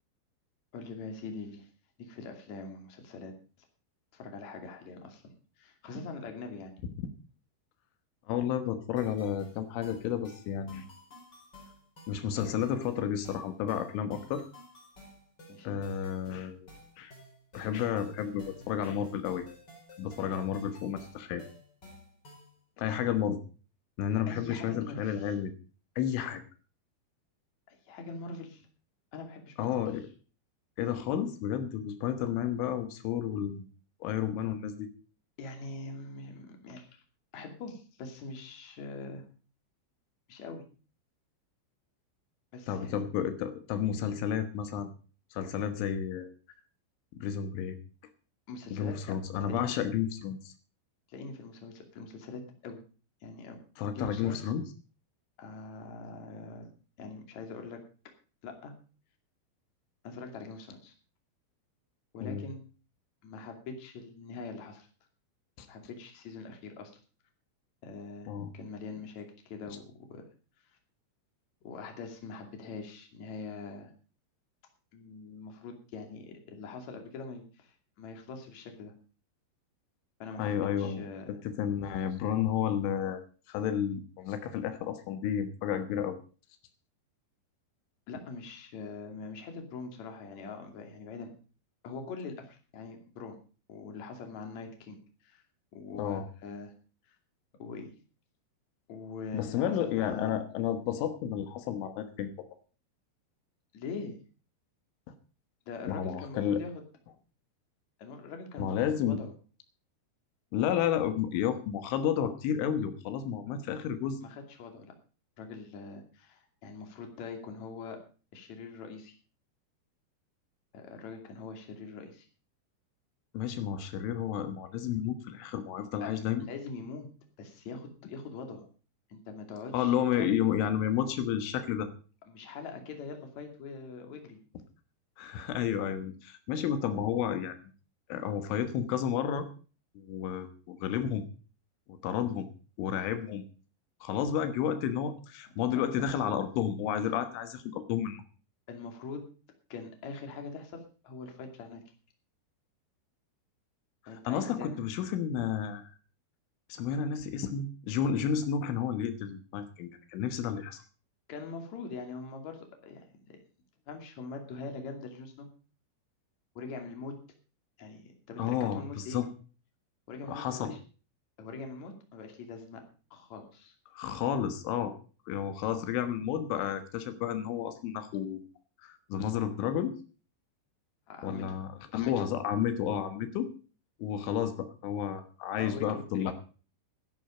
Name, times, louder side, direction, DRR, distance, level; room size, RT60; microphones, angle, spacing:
voice 1, 0.7-1.7 2.0-3.3 4.1-6.7 15.5-15.8 24.3-25.3 27.7-28.7 29.1-29.8 35.4-37.0 37.3-39.2 40.3-40.6 42.5-43.0 48.5-49.0 49.5-49.8 51.1-52.8 53.2-53.6 53.9-54.4 55.4-56.7 57.0-57.8 58.4-58.7 60.0-60.9 62.1-62.6 63.2-64.9 65.7-66.9 67.8-70.2 71.6-73.9 74.9-78.9 80.2-80.5 80.8-81.3 88.1-91.3 91.8-93.4 93.7-95.4 95.7-96.7 97.1-97.2 97.6-97.9 98.9-100.3 103.7-104.2 105.7-106.7 108.0-109.3 114.2-114.9 115.4-118.0 118.3-119.1 120.7-122.3 126.0-126.1 126.4-127.1 127.4-128.7 129.1-130.3 132.3-134.4 145.7-146.2 148.7-149.2 149.7-151.8 154.1-154.8 161.3-163.4 163.9-165.5 166.5-167.2 167.8-169.3 170.1-170.8 171.4-172.8 173.1-173.7 181.1-181.6 185.6-186.3, left 4 dB, 45° left, 4 dB, 3.3 m, -43 dB
voice 2, 8.3-10.9 12.1-14.4 15.6-16.7 17.0-17.1 17.6-19.5 20.0-21.4 22.8-23.4 24.0-25.5 26.0-26.4 29.6-30.1 30.8-33.7 34.0-34.9 42.7-44.9 45.3-46.3 47.2-47.8 48.7-50.5 53.8-54.7 62.2-62.4 65.6-65.7 68.3-68.5 80.4-81.0 81.5-83.2 83.5-86.2 96.0-96.3 99.3-102.3 105.9-106.6 108.6-109.2 110.5-114.2 123.3-126.4 129.7-131.9 135.2-137.6 138.1-139.5 140.0-141.2 141.9-142.5 142.8-143.5 144.0-148.2 154.3-156.0 156.7-160.8 168.4-169.3 170.3-170.7 173.9-174.9 175.3-178.4 178.8-179.9 181.2-183.5 184.0-186.3, left 9 dB, 85° left, 9 dB, 3.8 m, -31 dB
sound 1, 9.0-22.6, left 1 dB, 25° left, 3.9 m, -53 dB
13.0 x 11.0 x 5.0 m, 0.36 s
omnidirectional pair, 5.4 m